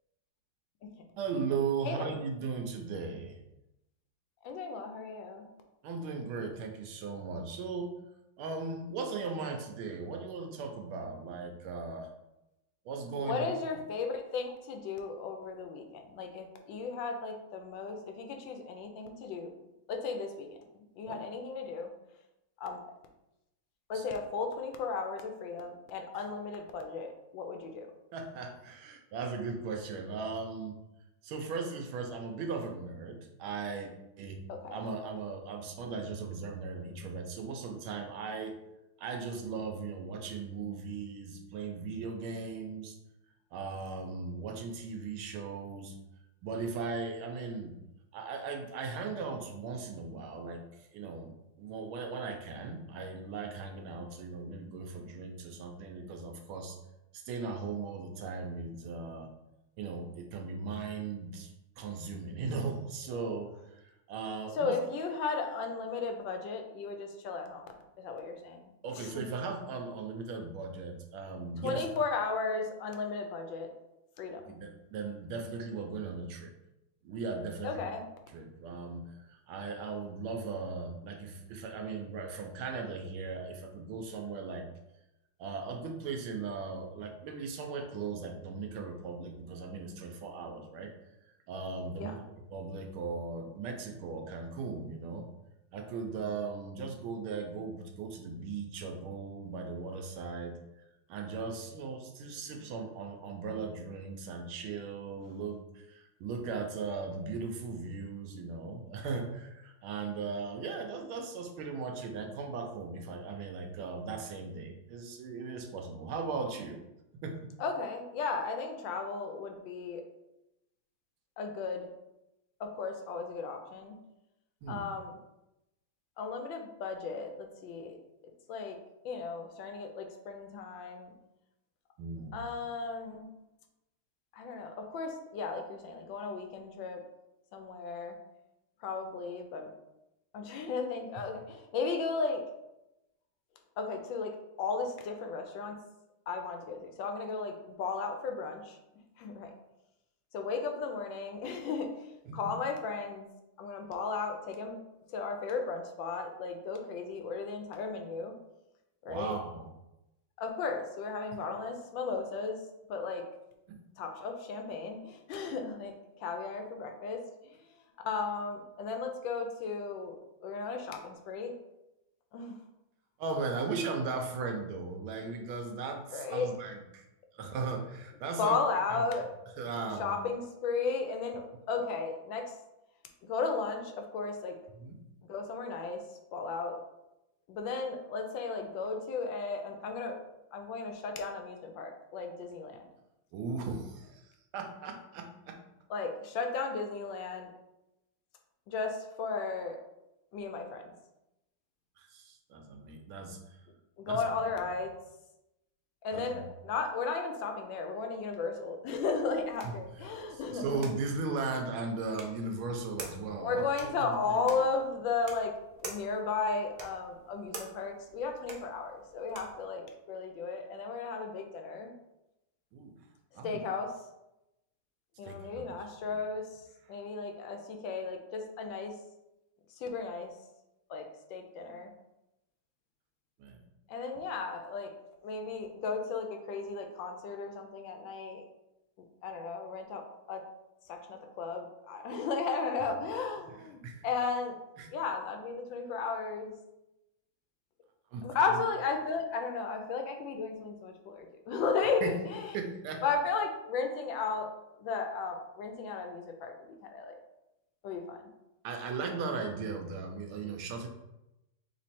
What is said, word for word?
Okay. Hello, Hey how are you there. doing today? I'm doing well. How are you? I'm doing great, thank you so much. So, um, what's on your mind today? What do you want to talk about? Like, uh, what's going What is on? your favorite thing to do over the weekend? Like if you had like the most, if you could choose anything to do, let's say this weekend, you had anything to do, um, let's say a full twenty-four hours of freedom and unlimited budget, what would you do? That's a good question. Um, so first things first, I'm a bit of a nerd. I I'm Okay. a I'm a I'm someone that's just a reserved nerd and introvert. So most of the time, I I just love you know watching movies, playing video games, um, watching T V shows. But if I I mean I I, I hang out once in a while, like you know when when I can. I like hanging out. You know maybe going for drinks or something because of course staying at home all the time is uh you know it can be mind consuming you know so uh So most if you had unlimited budget, you would just chill at home. Is that what you're okay so if I have saying? an unlimited budget um yes twenty-four hours, unlimited budget, freedom. then definitely we're going on a trip. We are definitely on Okay. a trip. Um, I I would love uh like if if I, I mean right from Canada here, if I could go somewhere like uh, a good place in uh like maybe somewhere close like Dominican Republic because I mean it's twenty-four hours, right? Um, Yeah. Dominican Republic or Mexico or Cancun, you know. I could um just go there, go go to the beach or go by the waterside and just you know still sip some um, umbrella drinks and chill, look look at uh, the beautiful views, you know. And uh, yeah, that's that's just pretty much it. And come back home if I I mean like uh, that same day. It's, it is possible. How about you? Okay. Yeah, I think travel would be a good, of course, always a good option. Hmm. Um, unlimited budget, let's see. It's like, you know, starting to get like springtime. Hmm. Um, I don't know. Of course, yeah, like you're saying, like go on a weekend trip somewhere, probably, but I'm trying to think. Okay, maybe go like okay to like all these different restaurants I wanted to go to. So I'm gonna go like ball out for brunch, right? So wake up in the morning, call my friends. I'm gonna ball out, take them to our favorite brunch spot, like go crazy, order the entire menu, right? Wow. Of course, we were having bottomless mimosas, but like top shelf champagne, like caviar for breakfast. Um, and then let's go to we're gonna go on a shopping spree, Oh man, I wish I'm that friend though. Like because that sounds right? like that sounds Ball out, like um, shopping spree, and then okay, next go to lunch. Of course, like go somewhere nice, ball out. But then let's say like go to a I'm, I'm gonna I'm going to shut down amusement park like Disneyland. ooh. Like shut down Disneyland just for me and my friends. That's amazing. That's Go that's on all the rides. And that's then not we're not even stopping there. We're going to Universal like after. so, so Disneyland and um, Universal as We're well. going to all of the like nearby um, amusement parks. We have twenty-four hours, so we have to like really do it. And then we're gonna have a big dinner, Ooh, I'm steakhouse. You know, maybe steakhouse. Mastro's, maybe like S C K, like just a nice, super nice like steak dinner. Man. And then yeah, like maybe go to like a crazy like concert or something at night. I don't know, rent out a section at the club. I don't, like, I don't know. And yeah, that'd be the twenty-four hours. I'm, But also, I'm like, I feel like, I don't know, I feel like I could be doing something so much cooler too. like, but I feel like renting out the, um, renting out an amusement park would be kind of like, would be fun. I, I like that idea of the I mean, uh, you know shutting.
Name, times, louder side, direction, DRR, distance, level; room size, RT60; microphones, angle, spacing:
voice 1, 1.2-3.4 5.8-7.9 8.4-12.1 12.8-13.8 21.1-21.2 23.9-24.0 26.1-26.3 28.1-30.8 31.2-33.9 34.2-34.4 34.7-38.5 39.0-43.0 43.5-46.0 46.4-47.8 48.1-56.8 57.1-59.3 59.8-64.7 68.8-71.9 74.5-76.5 77.0-77.8 78.3-84.7 85.4-90.9 91.5-95.3 95.7-100.6 101.1-116.8 117.1-117.5 124.6-124.9 132.0-132.5 141.2-141.3 152.2-152.6 159.1-159.7 161.3-161.4 163.7-163.8 173.2-177.0 177.3-178.6 178.9-179.1 179.6-180.2 184.7-185.0 193.3-195.6 202.0-203.6 204.1-204.8 206.1-206.4 209.6-214.6 222.7-223.0 223.3-223.6 225.2-226.2 233.4-233.6 242.8-242.9 243.4-244.1 244.8-244.9 248.1-248.6 252.0-252.2 252.5-253.1 258.6-260.9, right 4 dB, 85° right, 4 dB, 1.5 m, -38 dB
voice 2, 4.4-5.5 13.2-19.5 19.9-20.5 21.0-21.9 22.6-22.8 23.9-27.9 34.5-34.8 64.6-67.7 68.0-68.7 69.1-69.2 71.6-73.7 74.2-74.4 77.6-78.0 92.0-92.1 117.6-120.0 121.4-121.9 122.6-124.0 124.7-125.1 126.2-127.9 128.5-128.8 129.0-131.1 132.3-133.3 134.4-137.0 137.5-138.2 138.8-139.7 140.3-142.4 143.8-144.3 144.6-145.8 146.3-148.7 149.2-149.5 150.3-151.9 152.3-153.3 153.6-154.8 155.1-158.3 159.0-159.3 160.4-162.6 162.9-163.2 164.0-165.9 166.2-167.2 168.0-170.2 170.4-171.5 172.3-172.5 176.1-176.5 178.4-179.3 180.0-182.4 183.3-184.5 185.3-186.0 186.3-186.8 187.5-190.2 190.5-192.8 195.9-197.5 198.7-199.8 200.3-200.8 204.0-204.9 206.0-210.9 213.4-215.5 215.8-221.9 223.4-223.9 225.2-226.5 226.9-228.9 229.8-230.3 230.9-231.0 231.3-231.9 233.9-234.9 235.2-238.4 239.2-240.4 240.9-244.6 244.9-246.5 248.2-252.1 253.0-254.5 254.8-256.5 256.8-257.1 257.8-258.2, left 4 dB, 75° left, 4 dB, 1.3 m, -35 dB
sound 1, 208.9-219.7, right 3 dB, 70° right, 0.7 m, -49 dB
3.7 x 3.1 x 4.2 m, 0.91 s
omnidirectional pair, 2.2 m